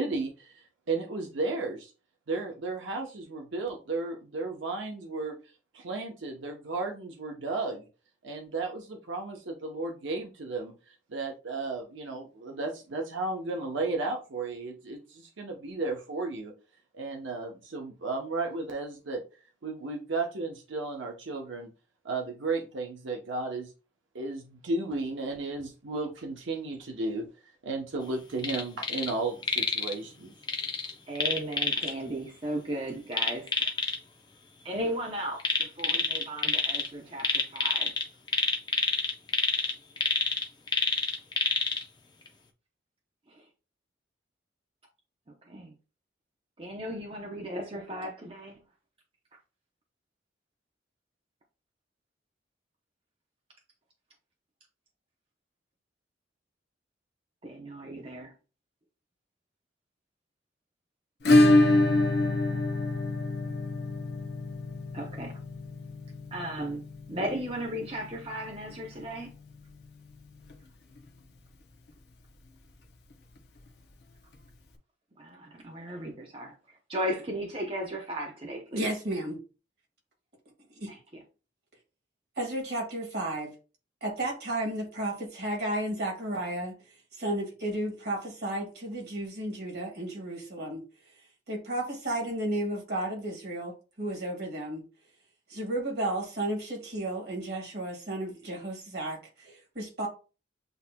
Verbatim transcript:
city, and it was theirs. Their their houses were built, their their vines were planted, their gardens were dug, and that was the promise that the Lord gave to them. That uh, you know, that's that's how I'm going to lay it out for you. It's it's just going to be there for you. And uh, so I'm right with Ez that we we've got to instill in our children uh, the great things that God is is doing and is will continue to do, and to look to Him in all situations. Amen, Candy. So good, guys. Anyone else before we move on to Ezra chapter five? Okay. Daniel, you want to read Ezra five today? Daniel, are you there? Okay. Um, Betty, you want to read chapter five in Ezra today? Well, I don't know where our readers are. Joyce, can you take Ezra five today, please? Yes, ma'am. Thank you. Ezra chapter five. At that time, the prophets Haggai and Zechariah, son of Iddo, prophesied to the Jews in Judah and Jerusalem. They prophesied in the name of God of Israel, who was over them. Zerubbabel, son of Shealtiel, and Jeshua, son of Jehozadak, responded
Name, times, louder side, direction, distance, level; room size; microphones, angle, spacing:
voice 1, 0.0-1.9 2.3-5.4 5.7-7.9 8.2-16.5 16.9-19.2 19.6-21.7 22.0-23.7 24.1-27.3 27.6-30.3, right 3 dB, 85° right, 0.8 m, -34 dB
sound 1, 28.4-29.1 29.4-29.9 30.5-31.9 33.1-34.0 35.4-36.9 37.2-41.8 42.3-42.4, left 4 dB, 25° left, 0.5 m, -28 dB
voice 2, 31.1-33.7 34.6-37.9 43.3-43.4 45.5-45.7 46.6-48.6 57.4-58.3 64.9-65.4 66.3-69.3 75.2-78.9 80.9-81.2, right 1 dB, 30° right, 0.7 m, -36 dB
Acoustic guitar / Strum, 61.2-69.9 70.1-70.2 70.5-70.6 71.0-71.1 73.1-73.2 74.3-74.4, left 2 dB, 60° left, 0.7 m, -26 dB
voice 3, 78.7-79.4 80.8-80.9 82.4-83.5 84.0-86.7 87.2-90.8 91.5-94.8 95.5-100.1, right 1 dB, 55° right, 1.8 m, -33 dB
8.0 x 2.8 x 2.2 m
head